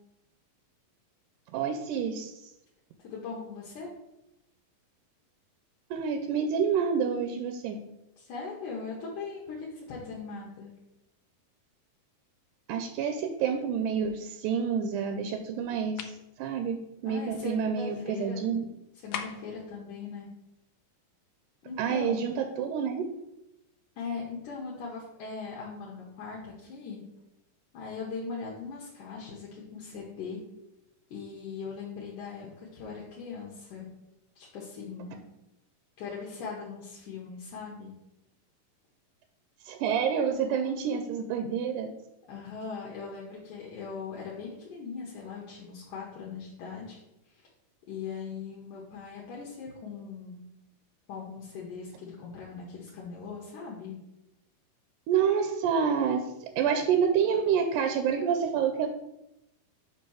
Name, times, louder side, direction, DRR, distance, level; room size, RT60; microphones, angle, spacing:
voice 1, 1.5-2.5 5.9-7.8 12.7-16.1 16.4-18.6 21.8-23.0 39.7-41.9 55.1-56.3 56.6-58.9, right 7 dB, 80° right, 6 dB, 2.0 m, -28 dB
voice 2, 3.0-3.9 8.2-10.7 17.0-18.5 19.0-20.3 21.6-22.3 24.0-27.0 27.7-30.4 31.1-33.9 34.4-35.2 36.0-37.9 42.3-47.0 47.9-50.4 51.1-54.0, left 5 dB, 70° left, -4 dB, 2.5 m, -40 dB
sound 1, 16.0-16.2 19.1-19.6, left 8 dB, 85° left, 1.6 m, -37 dB
7.8 x 3.0 x 6.2 m, 0.89 s
omnidirectional pair, 3.9 m